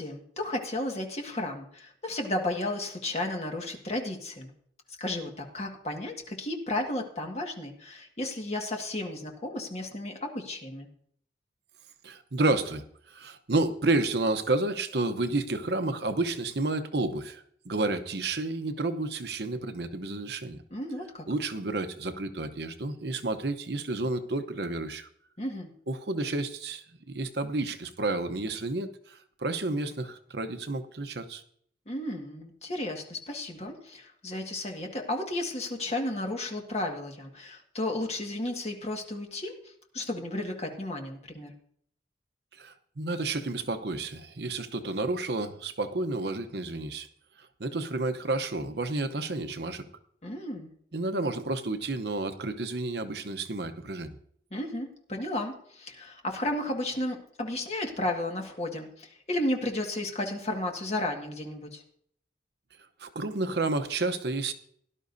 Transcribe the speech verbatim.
то хотела зайти в храм, но всегда боялась случайно нарушить традиции. Скажи вот так, как понять, какие правила там важны, если я совсем не знакома с местными обычаями? Здравствуй. Ну, прежде всего надо сказать, что в индийских храмах обычно снимают обувь, говорят тише и не трогают священные предметы без разрешения. М, вот как. Лучше выбирать закрытую одежду и смотреть, есть ли зоны только для верующих. Мгм. У входа часть есть таблички с правилами. Если нет, проси у местных, традиции могут отличаться. М, интересно, спасибо за эти советы. А вот если случайно нарушила правила я, то лучше извиниться и просто уйти, ну, чтобы не привлекать внимания, например. На этот счет не беспокойся. Если что-то нарушило, спокойно и уважительно извинись. Это воспринимает хорошо. Важнее отношения, чем ошибка. М, Иногда можно просто уйти, но открытые извинения обычно снимают напряжение. мгм, поняла. А в храмах обычно объясняют правила на входе? Или мне придется искать информацию заранее где-нибудь? В крупных храмах часто есть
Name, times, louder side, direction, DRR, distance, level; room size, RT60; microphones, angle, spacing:
voice 1, 0.0-4.5 5.0-10.9 20.7-21.3 25.4-25.7 31.9-41.5 50.2-50.7 54.5-61.8, left 1 dB, 35° left, 2 dB, 1.8 m, -33 dB
voice 2, 12.0-20.6 21.3-25.1 25.9-26.8 27.1-31.4 42.6-47.1 47.6-49.9 50.9-54.2 63.0-64.5, right 2 dB, 65° right, 9 dB, 0.9 m, -30 dB
17.5 x 11.5 x 2.7 m, 0.64 s
head